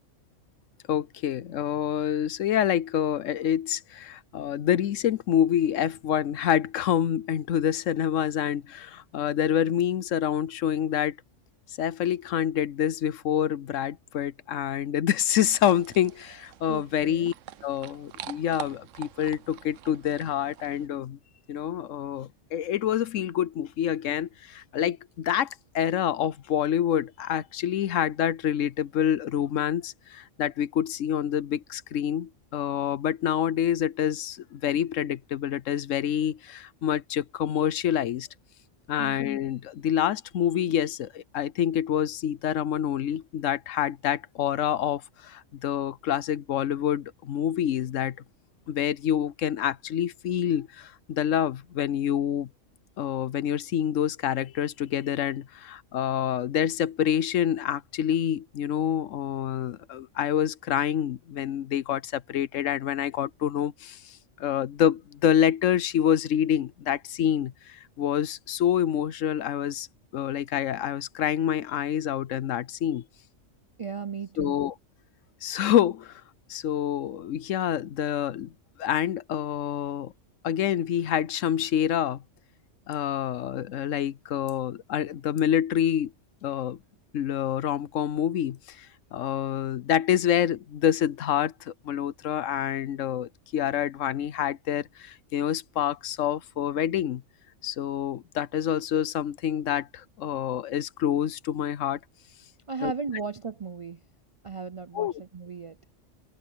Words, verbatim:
Okay. Uh, so yeah, like uh, it's uh, the recent movie F one had come into the cinemas, and uh, there were memes around showing that Saif Ali Khan did this before Brad Pitt, and this is something uh, Okay. very uh, yeah, people took it to their heart, and um, you know, uh, it, it was a feel good movie again. Like that era of Bollywood actually had that relatable romance that we could see on the big screen. Uh, but nowadays it is very predictable, it is very much commercialized. Mhm. And the last movie, yes, I think it was Sita Raman only that had that aura of the classic Bollywood movies, that where you can actually feel the love when you uh, when you're seeing those characters together, and uh, their separation actually, you know, uh, I was crying when they got separated, and when I got to know uh, the the letter she was reading, that scene was so emotional. I was uh, like I, I was crying my eyes out in that scene. Yeah, me too. So so so yeah, the and uh, again we had Shamshera, uh, like uh, uh, the military uh, rom com movie. Uh, that is where the Siddharth Malhotra and uh, Kiara Advani had their, you know, sparks of uh, wedding. So that is also something that uh, is close to my heart. I Uh, haven't watched that movie. I have not watched oh, that movie yet.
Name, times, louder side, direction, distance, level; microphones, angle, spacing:
voice 1, 0.9-11.2 11.7-17.3 17.6-21.2 21.5-38.3 38.9-48.2 48.7-52.5 53.0-69.9 70.1-73.0 74.4-74.7 75.4-76.2 76.5-78.5 78.8-80.1 80.4-82.2 82.9-86.1 86.4-86.8 87.1-88.9 89.1-97.2 97.6-102.0 102.8-102.9 104.9-105.1, left 10 dB, 80° left, 1.1 m, -27 dB
sound 1, 15.3-20.9, right 11 dB, 85° right, 1.0 m, -45 dB
voice 2, 16.7-17.3 39.0-39.2 73.8-74.6 102.7-104.0 104.4-105.8, right 5 dB, 50° right, 0.4 m, -36 dB
omnidirectional pair, 1.3 m